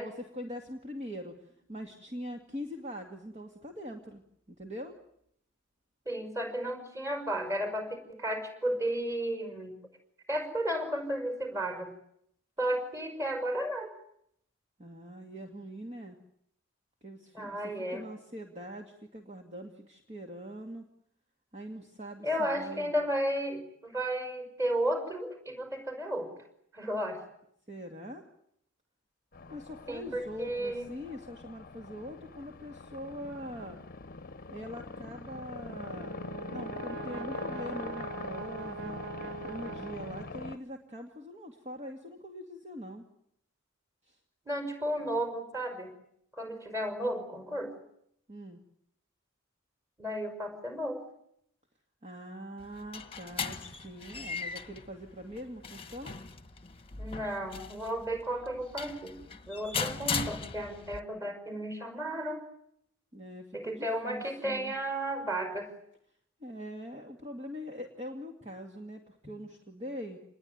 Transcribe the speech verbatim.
Você ficou em décimo primeiro, mas tinha quinze vagas, então você tá dentro, entendeu? Sim, só que não tinha vaga, era pra ficar, tipo, de... ficar esperando quando surgisse vaga. Só que até agora não. Ah, e é ruim, né? Porque você fica, você Ah, fica na é. ansiedade, fica aguardando, fica esperando, aí não sabe Eu se acho que vai. ainda vai, vai ter outro e vou ter que fazer outro. Eu acho. Será? Mas só Sim, faz outro porque assim, só chamar pra fazer outro quando a pessoa ela acaba. Não, quando tem algum problema, alguma prova, ou no dia lá, que aí eles acabam fazendo outro. Fora isso, eu nunca ouvi dizer, não. não, tipo um novo, sabe? Quando tiver um novo concurso, Hum. daí eu faço de novo. Ah, tá, sim. É, mas já querer fazer para a mesma função? Não, vou ver qual que eu vou fazer. Eu outra função, porque a essa daqui não me chamaram. É, Tem fica que ter uma que difícil, né? tenha vagas. É, o problema é, é- é o meu caso, né? Porque eu não estudei,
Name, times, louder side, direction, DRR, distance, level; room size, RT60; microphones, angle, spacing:
voice 1, 0.0-1.4 1.7-4.2 4.5-4.9 14.8-16.2 17.0-20.8 21.5-22.9 27.7-28.2 29.5-33.8 34.5-39.0 39.4-43.0 44.0-44.2 48.3-48.6 52.0-56.2 63.1-64.7 66.4-70.2, equal, 30° right, 3 dB, 2.3 m, -43 dB
voice 2, 6.1-9.7 10.3-11.9 12.6-13.9 17.3-18.0 22.2-26.3 26.7-27.2 29.9-30.9 44.5-45.9 46.3-47.7 50.0-51.0 57.0-59.2 59.4-62.4 63.5-65.7, right 1 dB, 15° right, 7 dB, 5.6 m, -33 dB
sound 1, 29.3-40.6, left 3 dB, 40° left, 1.0 m, -43 dB
Brass instrument, 35.5-40.6, right 5 dB, 55° right, 1.1 m, -43 dB
sound 2, 52.6-61.0, left 5 dB, 25° left, 1.4 m, -38 dB
28.0 x 20.5 x 9.6 m, 0.73 s
head